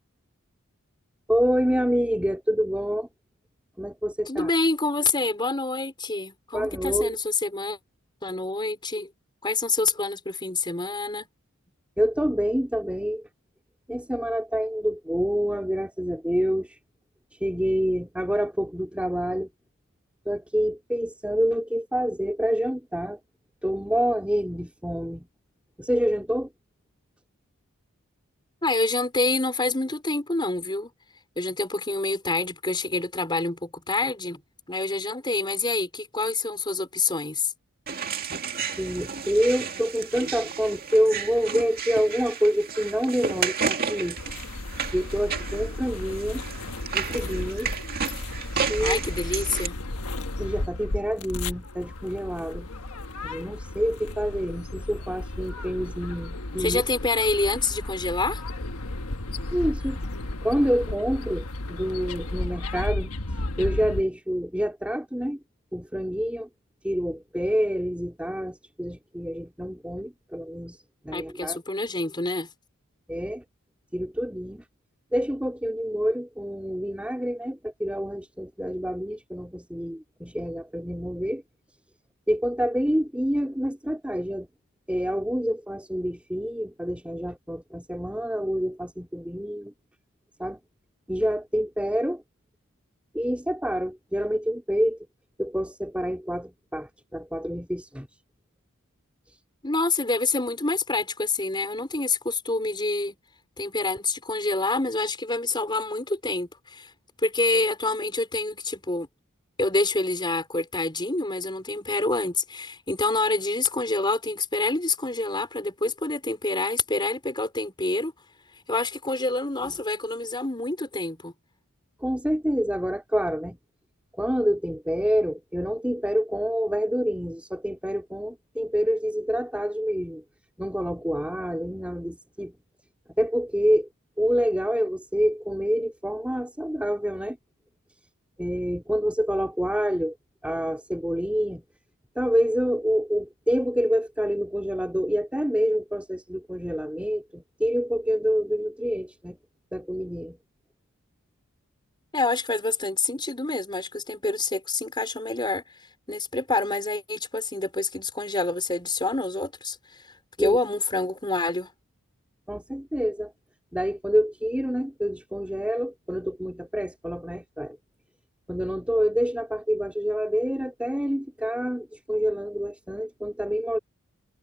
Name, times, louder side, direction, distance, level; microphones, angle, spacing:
voice 1, 1.3-3.1 3.8-4.5 6.5-7.1 12.0-13.3 13.9-16.8 17.4-19.5 20.3-23.2 23.6-25.3 25.8-26.5 38.8-44.2 44.9-46.4 46.9-47.8 48.7-49.0 50.4-52.7 53.2-56.8 59.5-60.0 60.4-63.1 63.6-65.4 65.7-66.5 66.8-71.6 73.1-73.4 73.9-74.6 75.1-81.4 82.3-84.5 84.9-89.7 90.4-90.6 91.1-92.2 93.1-95.0 95.4-98.1 119.6-119.7 122.0-123.6 124.2-130.2 130.6-132.6 133.2-133.9 134.2-137.4 138.4-140.2 140.4-141.6 142.2-149.4 149.7-150.4 160.4-160.6 162.5-163.3 163.7-167.8 168.5-173.8, equal, 5° right, 3.7 m, -27 dB
voice 2, 4.3-7.8 8.2-9.1 9.4-11.3 28.6-30.9 31.4-34.4 34.7-37.5 48.8-49.7 56.6-58.4 71.1-72.5 99.6-103.2 103.6-106.9 107.2-109.1 109.6-118.1 118.7-121.3 152.1-155.6 156.1-159.8 160.4-161.7, left 3 dB, 20° left, 5.0 m, -27 dB
sound 1, 37.9-49.7, right 6 dB, 40° right, 2.1 m, -32 dB
sound 2, 44.2-64.0, left 2 dB, 75° left, 1.4 m, -34 dB
head